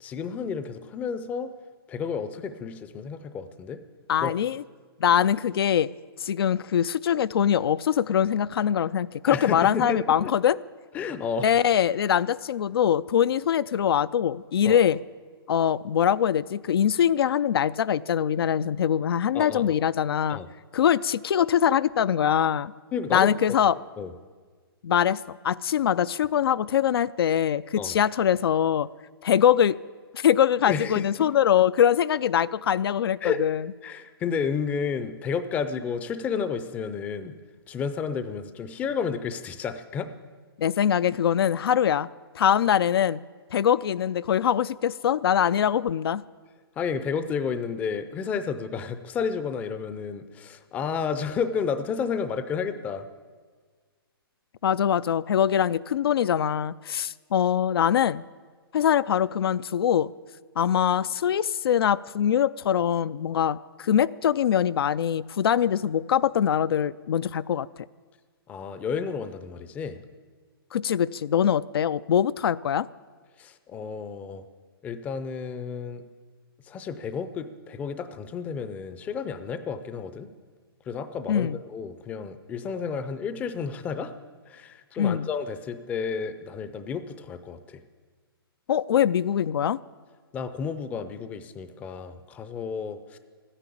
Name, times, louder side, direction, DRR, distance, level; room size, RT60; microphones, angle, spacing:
voice 1, 0.0-1.5 1.9-3.8 4.2-4.4 9.3-10.3 10.9-11.5 14.6-14.8 19.3-19.7 20.3-20.5 22.9-23.6 24.0-24.1 27.8-28.0 30.7-31.0 33.2-33.4 33.8-37.4 37.7-40.1 46.8-53.1 68.5-70.0 73.4-74.5 74.8-76.0 76.6-80.3 80.9-84.1 84.5-87.8 90.3-93.2, left 6 dB, 10° left, 11 dB, 0.5 m, -31 dB
voice 2, 4.1-4.6 5.0-5.9 6.2-10.6 11.4-15.0 15.5-20.4 20.7-22.7 23.1-23.8 24.8-28.9 29.2-29.8 30.1-33.7 40.6-42.1 42.3-43.2 43.5-46.2 54.6-58.2 58.7-60.1 60.6-67.7 70.7-72.9 81.3-81.6 85.0-85.3 88.7-89.8, left 9 dB, 75° left, 17 dB, 0.4 m, -23 dB
13.5 x 10.0 x 8.4 m, 1.5 s
hypercardioid pair, 160°, 13 cm